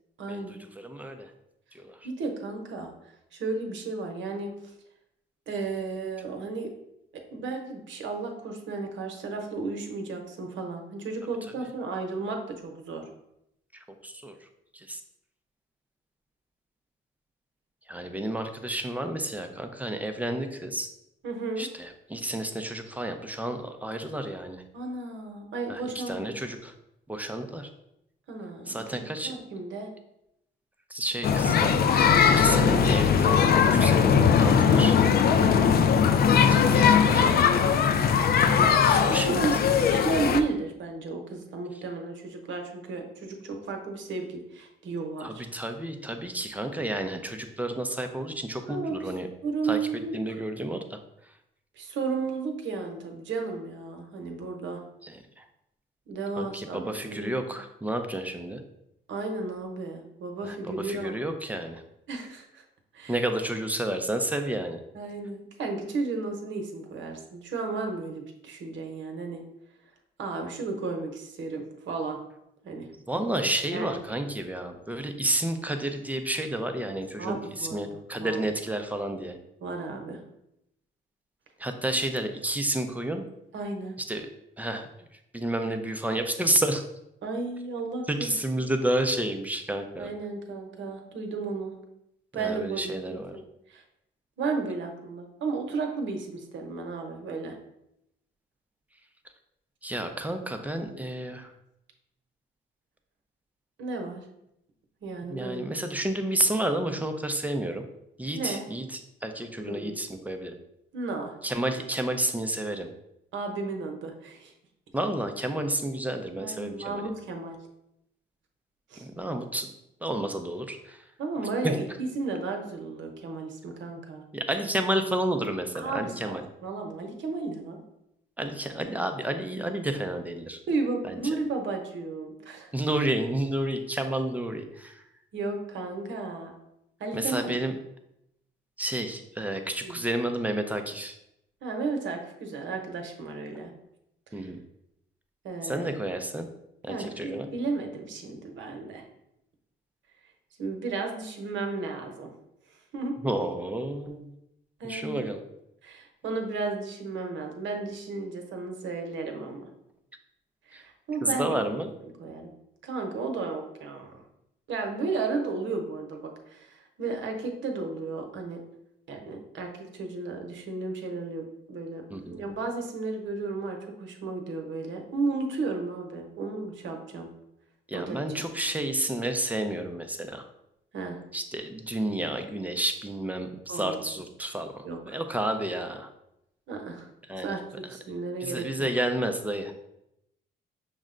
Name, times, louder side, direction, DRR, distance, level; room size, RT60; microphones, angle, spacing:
voice 1, 0.2-0.6 2.0-4.7 5.5-6.7 7.1-13.0 21.2-21.7 24.7-26.4 28.3-29.9 32.4-32.8 35.3-35.9 38.6-38.8 39.0-39.6 39.9-45.5 48.7-49.1 49.4-50.4 51.8-54.8 56.1-57.4 59.1-61.2 62.1-62.6 62.9-63.2 64.9-69.4 70.2-72.2 72.6-72.9 73.6-73.9 77.2-78.4 79.6-80.2 83.5-84.0 87.2-88.7 90.0-91.8 92.3-93.8 94.4-97.6 103.8-104.2 105.0-105.8 108.3-108.7 109.6-110.0 110.9-111.4 113.3-114.5 116.4-117.6 118.9-119.1 121.2-124.2 125.7-126.3 126.6-127.8 130.7-132.7 135.3-136.5 137.0-137.6 139.8-140.0 141.6-143.7 144.3-144.5 145.4-146.0 146.9-149.0 150.6-152.3 152.7-153.1 154.8-155.3 155.8-159.7 160.6-161.6 162.0-162.5 162.8-164.2 164.7-168.6 169.1-172.0 172.3-177.3 177.9-178.2 180.9-181.2 183.7-184.0 184.8-185.2 186.7-187.1 187.4-188.9, right 3 dB, 70° right, 3 dB, 0.9 m, -34 dB
voice 2, 0.8-1.3 1.7-1.9 14.0-14.3 14.9-15.0 17.9-20.9 21.6-24.6 25.7-25.8 26.1-26.7 27.1-27.7 28.7-29.3 30.9-31.8 32.4-35.0 36.5-37.4 38.4-39.5 45.2-49.3 49.7-49.8 50.1-51.0 55.0-55.1 55.4-55.5 56.4-58.6 60.4-61.8 63.1-64.8 73.1-79.3 81.6-83.2 84.1-84.3 84.6-84.9 85.3-86.8 88.2-90.1 92.4-93.4 99.8-101.5 105.3-107.8 108.2-108.8 109.2-110.5 111.4-112.9 114.9-117.1 119.0-119.7 120.0-121.0 121.6-121.7 124.3-126.4 128.4-130.6 131.1-131.2 132.7-134.9 137.1-137.7 138.8-141.2 144.3-144.6 145.6-146.5 146.8-147.5 153.2-154.3 154.8-155.4 160.7-160.8 161.2-161.9 172.1-172.4 177.9-180.4 181.3-184.8 185.1-186.1 187.3-187.5 188.4-189.7, right 1 dB, 10° right, 6 dB, 0.5 m, -30 dB
sound 1, 31.2-40.4, left 7 dB, 50° left, 0.4 m, -20 dB
6.2 x 2.1 x 3.7 m, 0.83 s
cardioid pair, 90°, 20 cm